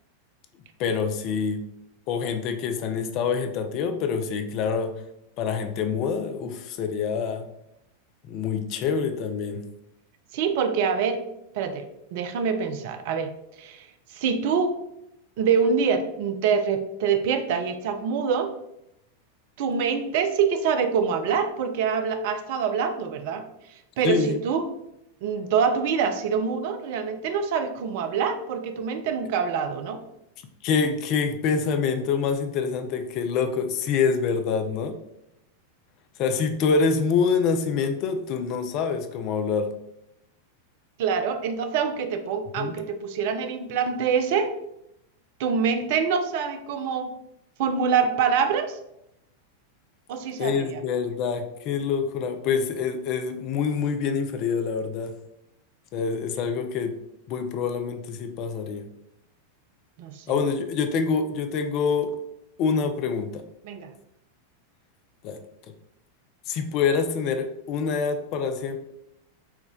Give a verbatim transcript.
Pero sí, o gente que está en estado vegetativo, pero sí, claro, para gente muda, uf, sería muy chévere también. Sí, porque, a ver, espérate, déjame pensar. A ver, si tú de un día te, re- te despiertas y estás mudo, tu mente sí que sabe cómo hablar, porque ha, habla- ha estado hablando, ¿verdad? Pero si Sí, tú mm, toda tu vida has sido mudo, realmente no sabes cómo hablar, porque tu mente nunca ha hablado, ¿no? qué, qué pensamiento más interesante, qué loco, sí es verdad, ¿no? O sea, si tú eres mudo de nacimiento, tú no sabes cómo hablar. Claro, entonces aunque te, pon- aunque te pusieran el implante ese, tu mente no sabe cómo formular palabras, o sí Es sabría. verdad, qué locura. Pues es, es muy, muy bien inferido, la verdad. O sea, es, es algo que muy probablemente sí pasaría. No Ah, sé. bueno, yo, yo tengo, yo tengo una pregunta. Venga. Si pudieras tener una edad para siempre,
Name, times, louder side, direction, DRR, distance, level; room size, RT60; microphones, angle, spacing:
voice 1, 0.8-1.6 2.1-4.9 5.4-7.5 8.3-9.6 24.0-24.4 30.6-35.0 36.2-39.7 42.6-42.8 50.4-55.1 55.9-56.9 57.3-58.8 60.3-62.1 62.6-63.4 65.2-65.4 66.5-68.8, left 5 dB, 40° left, 7 dB, 0.4 m, -26 dB
voice 2, 10.3-11.2 11.5-14.8 15.4-18.5 19.6-24.7 25.2-30.0 41.0-44.6 45.4-47.1 47.6-48.8 50.1-50.6 60.0-60.3 63.6-63.9, right 6 dB, 50° right, 8 dB, 0.4 m, -25 dB
4.4 x 2.2 x 3.6 m, 0.82 s
figure-of-eight pair, 90°, 0 cm